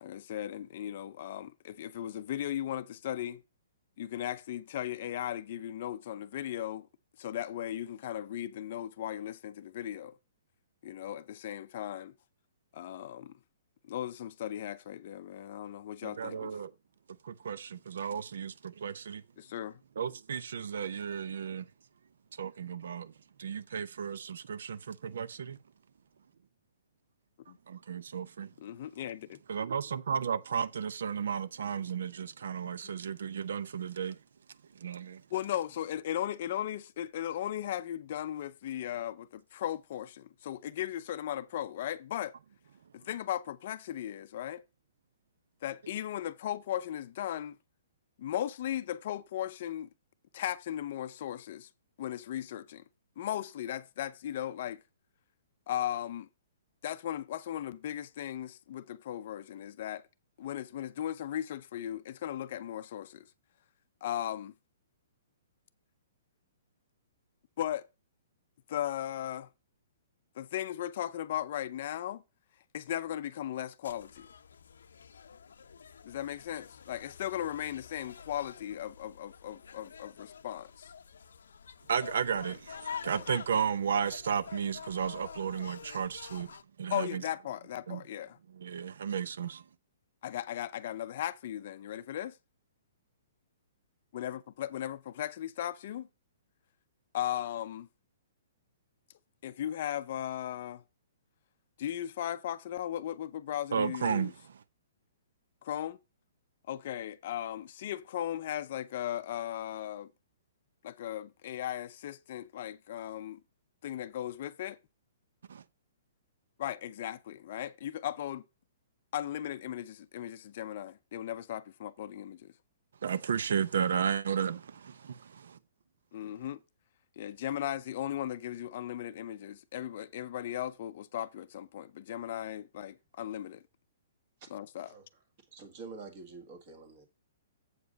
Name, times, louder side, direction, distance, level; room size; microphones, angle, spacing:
voice 1, 0.0-3.4 4.0-6.9 7.2-10.2 10.8-12.1 12.7-13.3 13.8-16.5 19.4-19.8 27.5-27.6 28.6-29.4 32.8-32.9 35.3-42.3 42.9-44.6 45.6-47.6 48.2-49.9 50.3-51.7 52.0-52.8 53.2-54.8 55.7-56.3 56.8-60.0 60.4-63.3 64.0-64.5 67.6-67.9 68.7-69.5 70.4-72.2 72.7-74.3 76.0-80.9 86.9-88.4 90.2-92.3 94.1-96.1 97.1-97.9 99.4-100.8 101.8-104.3 105.6-106.0 106.7-110.1 110.8-113.4 113.8-114.8 116.6-118.4 119.1-122.5 126.1-126.6 127.2-133.6 134.5-134.9, left 11 dB, 40° left, 0.5 m, -37 dB
voice 2, 16.0-16.7 17.2-19.2 20.0-21.7 22.4-23.1 23.4-25.6 27.7-28.5 29.5-34.2 34.7-35.2 81.9-86.5 86.8-87.2 87.9-88.0 88.5-89.6 103.7-104.5 115.5-115.6 123.0-125.6, right 7 dB, 70° right, 0.6 m, -33 dB
sound 1, 73.8-86.6, left 6 dB, 90° left, 0.6 m, -48 dB
voice 3, 135.5-137.1, right 4 dB, 30° right, 1.7 m, -47 dB
8.0 x 4.9 x 5.2 m
hypercardioid pair, 175°, 0 cm